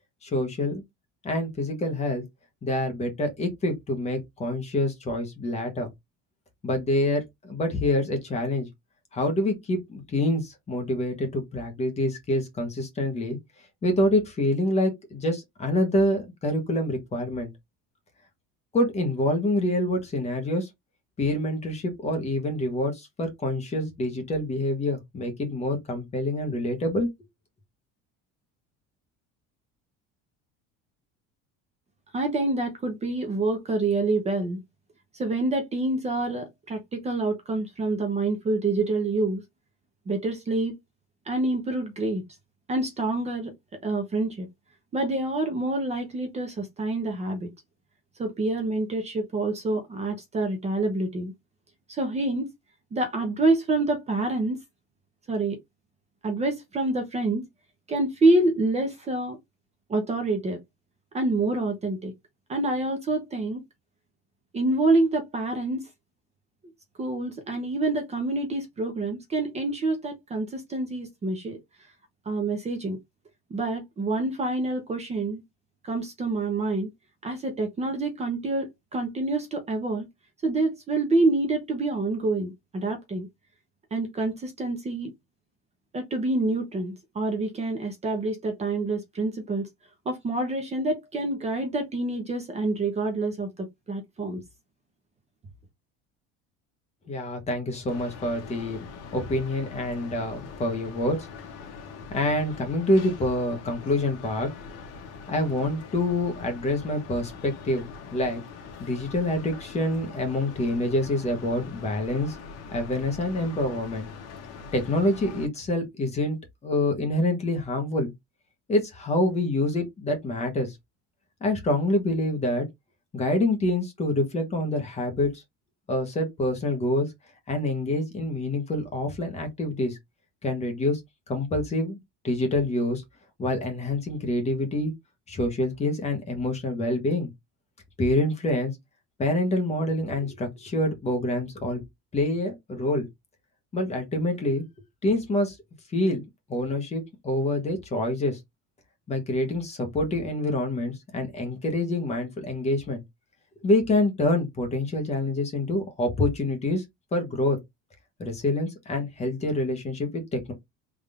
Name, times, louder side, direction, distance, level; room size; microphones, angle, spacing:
voice 1, 0.2-0.8 1.2-2.2 2.6-5.9 6.6-8.7 9.1-13.4 13.8-17.5 18.7-20.7 21.2-27.1 97.1-98.9 99.1-101.3 102.1-104.5 105.3-108.4 108.8-112.4 112.7-114.1 114.7-116.4 116.6-118.1 118.7-120.8 121.4-122.7 123.1-125.4 125.9-127.1 127.5-130.0 130.4-131.0 131.3-132.0 132.2-133.0 133.4-134.9 135.3-137.3 138.0-138.7 139.2-141.8 142.1-143.1 143.7-144.6 145.0-145.6 145.9-146.2 146.5-148.4 149.1-153.0 153.6-156.8 157.1-157.6 158.2-160.5, left 1 dB, 20° left, 1.0 m, -26 dB
voice 2, 32.1-34.6 35.1-39.4 40.1-40.8 41.3-42.2 42.7-43.5 43.8-44.5 44.9-47.5 48.2-51.3 51.9-52.5 52.9-54.6 55.3-55.6 56.2-57.5 57.9-59.4 59.9-60.6 61.1-62.1 62.5-63.6 64.5-65.9 67.0-71.6 72.3-73.0 73.5-75.4 75.8-76.9 77.2-80.1 80.4-83.3 83.9-85.1 85.9-89.7 90.1-93.5 93.9-94.4, right 2 dB, 20° right, 0.8 m, -27 dB
sound 1, 97.9-115.5, left 5 dB, 50° left, 1.1 m, -43 dB
3.6 x 2.5 x 3.4 m
cardioid pair, 165°, 31 cm